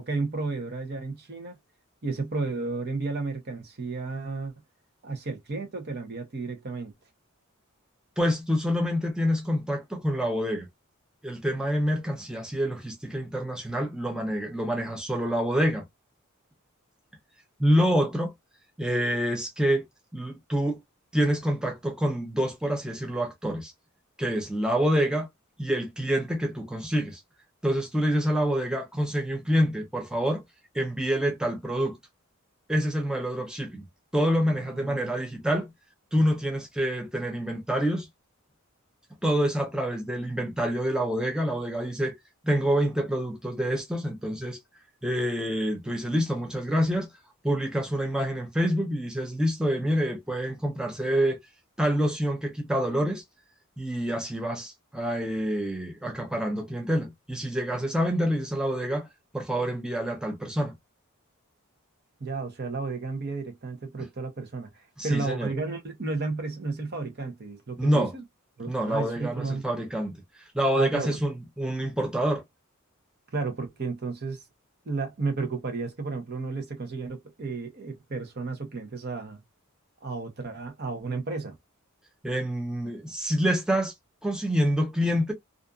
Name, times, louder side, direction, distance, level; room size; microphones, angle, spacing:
voice 1, 0.0-1.6 2.0-4.5 5.0-6.9 34.7-35.1 62.2-68.2 68.6-69.6 70.7-71.2 73.3-74.4 74.8-79.4 80.0-81.5, right 3 dB, 50° right, 0.8 m, -32 dB
voice 2, 8.2-10.7 11.2-15.8 17.6-18.3 18.8-19.8 20.1-20.8 21.1-23.7 24.2-25.3 25.6-27.2 27.6-30.4 30.7-32.0 32.7-33.9 34.1-35.7 36.1-38.1 39.2-42.1 42.4-44.6 45.0-47.1 47.4-51.4 51.8-53.2 53.8-59.1 59.3-60.7 65.0-65.5 67.8-68.1 68.7-72.4 82.2-83.9 84.2-85.3, equal, 5° right, 0.5 m, -27 dB
2.5 x 2.5 x 2.2 m
head